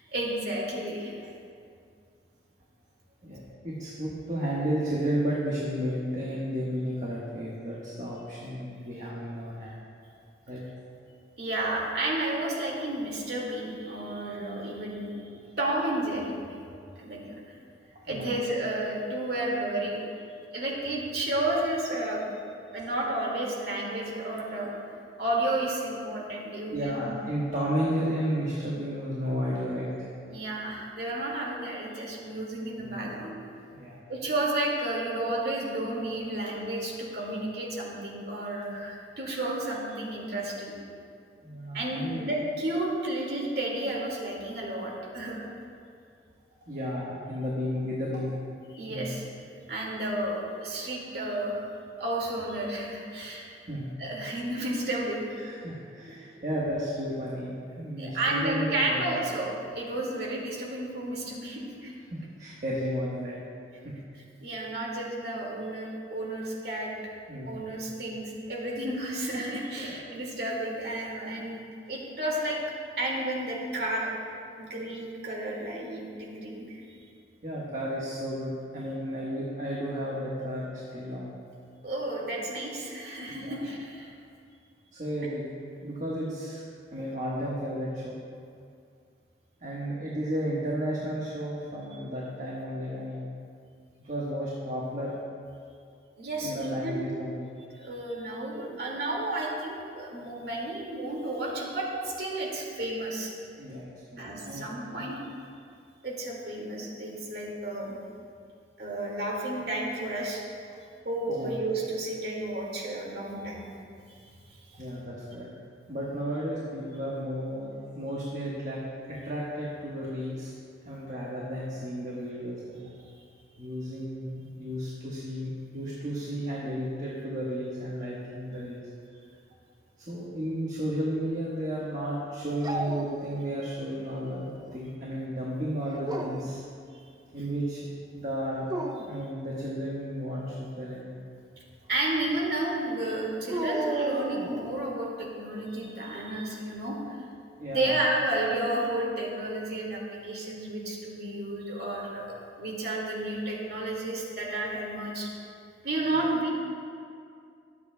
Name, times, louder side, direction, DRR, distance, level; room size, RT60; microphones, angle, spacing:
voice 1, 0.1-1.3 11.4-15.1 15.6-16.3 17.0-17.4 18.0-20.0 20.5-22.3 22.7-24.7 25.2-27.1 30.3-33.4 34.1-40.7 41.7-45.4 48.7-49.2 49.7-51.7 52.0-53.6 54.0-55.3 56.0-56.1 58.0-61.9 64.4-66.9 67.5-71.6 71.9-72.6 72.9-74.1 74.6-76.9 81.8-84.1 91.9-92.0 96.2-97.0 97.7-103.3 104.2-105.2 106.0-108.0 108.8-110.4 111.0-113.7 114.5-114.6 141.9-147.2 147.7-155.3 155.8-156.5, right 1 dB, 65° right, -3 dB, 2.1 m, -32 dB
voice 2, 3.2-9.8 10.5-10.6 18.1-18.2 26.7-29.9 32.8-33.2 33.7-34.0 41.4-42.2 46.6-48.3 48.9-49.1 53.7-53.9 55.4-57.5 57.8-59.3 62.1-63.4 63.8-63.9 67.3-67.7 69.7-70.0 77.4-81.3 83.3-83.6 84.9-85.4 85.8-86.6 86.9-88.2 89.6-93.3 94.0-95.1 96.4-97.5 103.6-104.7 111.3-111.6 114.8-115.5 115.9-118.8 119.1-120.5 120.8-122.9 123.6-128.8 130.0-134.4 134.7-136.6 137.3-137.9 138.1-138.7 139.1-141.1 147.6-148.0 156.2-156.3, equal, 45° right, -5 dB, 1.3 m, -33 dB
Dog, 132.6-133.8 134.1-134.8 135.9-136.6 138.5-139.2 143.5-144.8, right 2 dB, 20° right, 0.5 m, -33 dB
21.0 x 8.3 x 2.3 m, 2.3 s
head